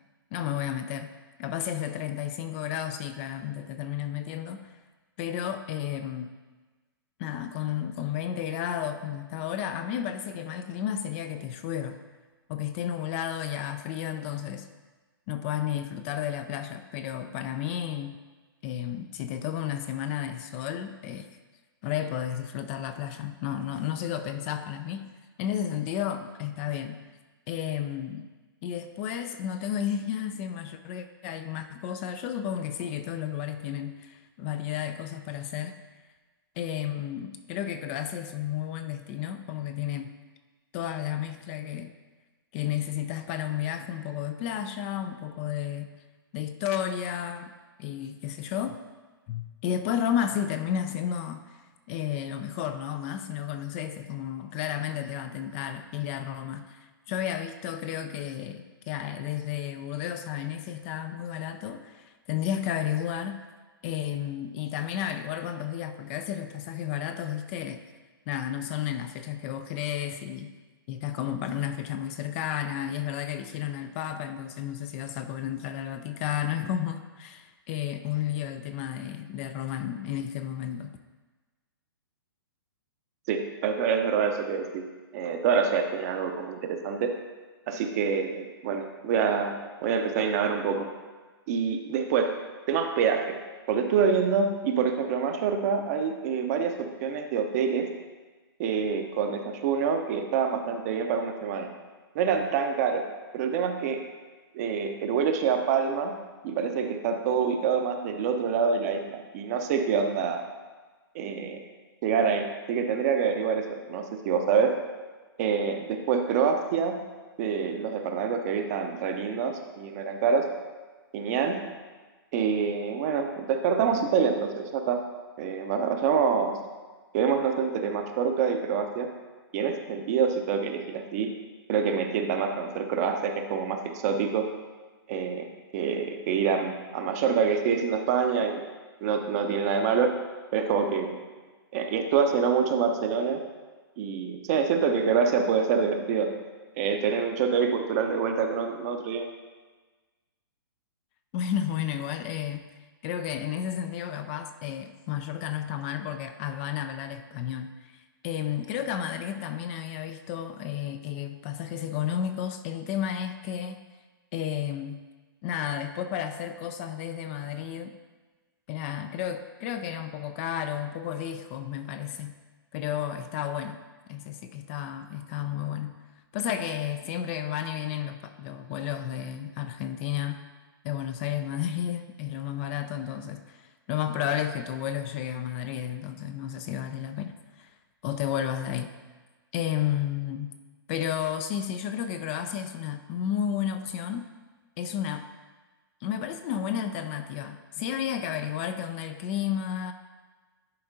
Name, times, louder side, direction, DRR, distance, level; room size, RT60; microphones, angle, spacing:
voice 1, 0.3-1.1 1.4-4.7 5.2-6.3 7.2-12.0 12.5-14.7 15.3-18.2 18.6-21.3 21.8-25.1 25.4-27.0 27.5-28.3 28.6-35.8 36.6-40.1 40.7-41.9 42.5-45.9 46.3-47.5 47.8-48.8 49.3-51.6 51.9-63.4 63.8-67.8 68.3-70.5 70.9-81.0 151.3-152.7 153.0-163.8 164.3-165.0 165.4-168.0 168.7-172.4 172.7-173.8 174.1-176.0 176.3-180.4 180.8-187.7 188.0-188.9 189.5-190.5 190.9-194.3 194.8-195.3 196.0-199.9, left 10 dB, 30° left, 9 dB, 0.3 m, -32 dB
voice 2, 83.3-84.8 85.1-87.1 87.7-90.9 91.5-92.4 92.7-93.4 93.7-97.9 98.6-101.7 102.1-103.0 103.3-104.0 104.5-106.1 106.4-110.4 111.1-111.6 112.0-114.7 115.4-117.0 117.4-120.5 121.1-121.7 122.3-125.0 125.4-126.6 127.1-129.1 129.5-131.3 131.7-134.5 135.1-135.5 135.7-138.6 139.0-140.2 140.5-141.1 141.7-143.4 144.0-146.3 146.8-149.3, right 6 dB, 40° right, 6 dB, 0.7 m, -26 dB
10.5 x 4.2 x 2.6 m, 1.3 s
figure-of-eight pair, 120°, 13 cm